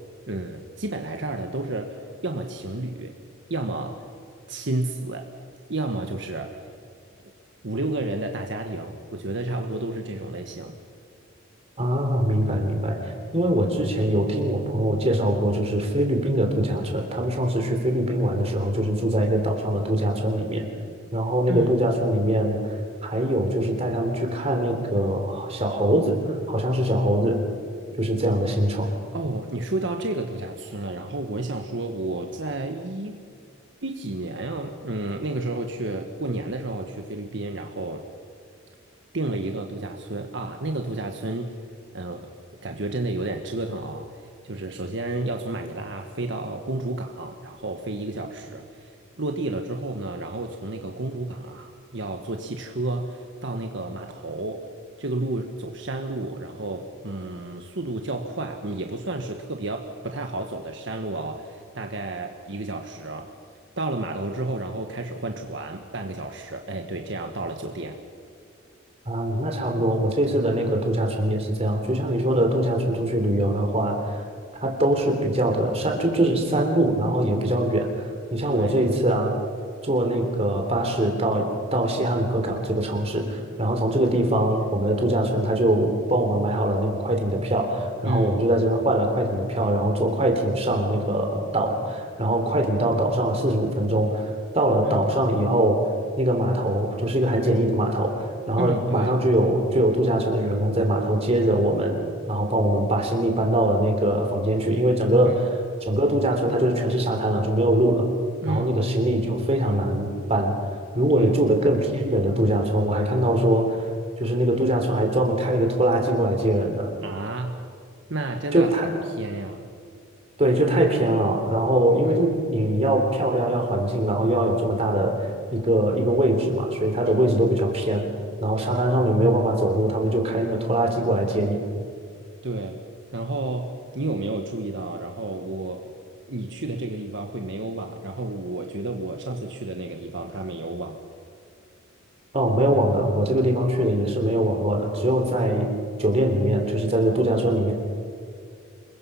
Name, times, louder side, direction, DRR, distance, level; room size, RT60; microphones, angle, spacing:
voice 1, 0.3-3.1 3.5-4.0 4.5-5.2 5.7-6.6 7.6-10.8 21.5-21.7 29.1-33.2 33.8-38.1 39.1-41.5 41.9-54.7 55.0-63.3 63.8-68.0 78.5-78.7 88.0-88.4 94.8-95.1 98.6-99.1 105.3-105.4 108.4-108.7 111.1-111.3 117.0-117.7 118.1-118.7 119.1-119.7 122.1-122.2 132.4-132.8 133.1-135.9 136.3-141.0, right 2 dB, 65° right, 4 dB, 1.4 m, -31 dB
voice 2, 11.8-20.6 21.1-22.8 23.0-27.4 28.0-28.9 69.1-74.2 74.6-79.4 79.8-81.5 81.7-95.9 96.2-102.0 102.3-105.5 105.8-108.1 108.5-110.6 110.9-113.9 114.2-116.9 118.5-118.9 120.4-128.1 128.4-131.6 142.3-145.7 146.0-147.7, right 1 dB, 30° right, 3 dB, 3.3 m, -22 dB
27.0 x 22.0 x 5.7 m, 2.3 s
head